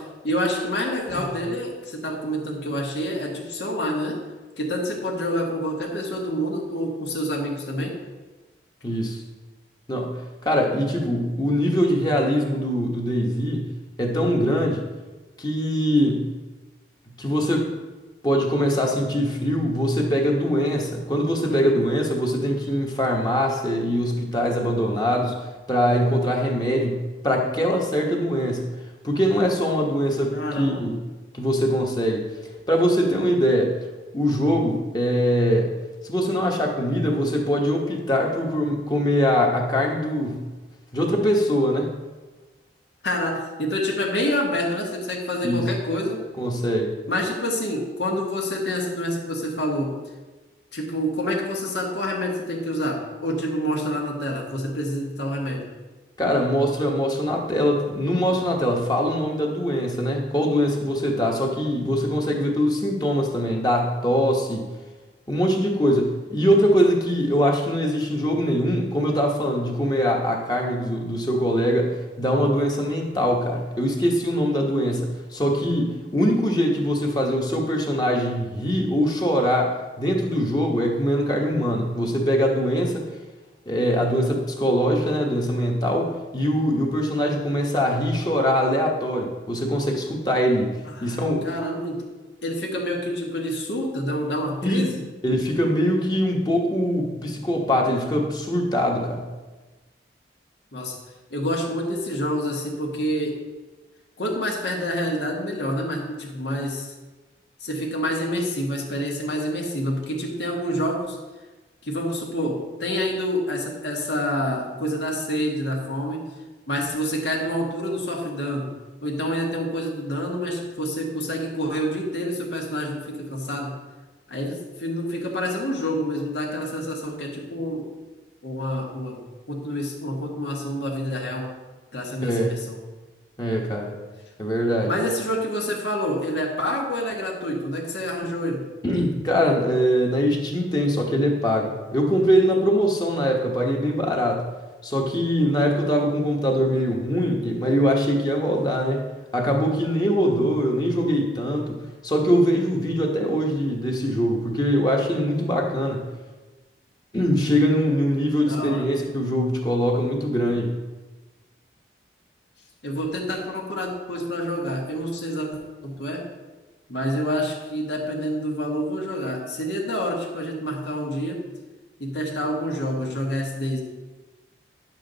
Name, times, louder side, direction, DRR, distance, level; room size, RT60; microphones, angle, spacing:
voice 1, 0.0-4.2 4.6-7.9 21.4-21.8 30.3-30.8 43.0-46.2 47.1-50.0 50.7-55.7 90.8-92.0 92.4-95.0 100.7-101.0 101.3-103.4 104.2-106.9 107.6-111.2 111.8-116.2 116.7-118.7 119.0-123.7 124.3-127.9 128.4-129.2 129.5-131.5 131.9-132.8 134.9-138.6 150.2-150.5 158.4-158.8 162.8-166.2 166.9-171.4 172.0-173.8, equal, 80° left, 0 dB, 1.6 m, -27 dB
voice 2, 8.8-9.2 9.9-13.7 14.0-14.8 15.4-16.4 17.2-17.7 18.2-25.4 25.7-28.7 29.0-31.0 31.3-32.3 32.7-33.8 34.1-35.7 36.0-40.5 40.9-41.9 45.4-45.7 46.4-47.0 56.2-64.7 65.3-83.1 83.7-91.5 94.6-94.8 95.2-99.3 132.2-132.6 133.4-133.9 134.4-134.9 138.8-144.5 144.8-149.0 149.3-156.1 157.1-160.8, equal, 25° left, 0 dB, 1.1 m, -22 dB
9.8 x 7.3 x 4.0 m, 1.2 s
head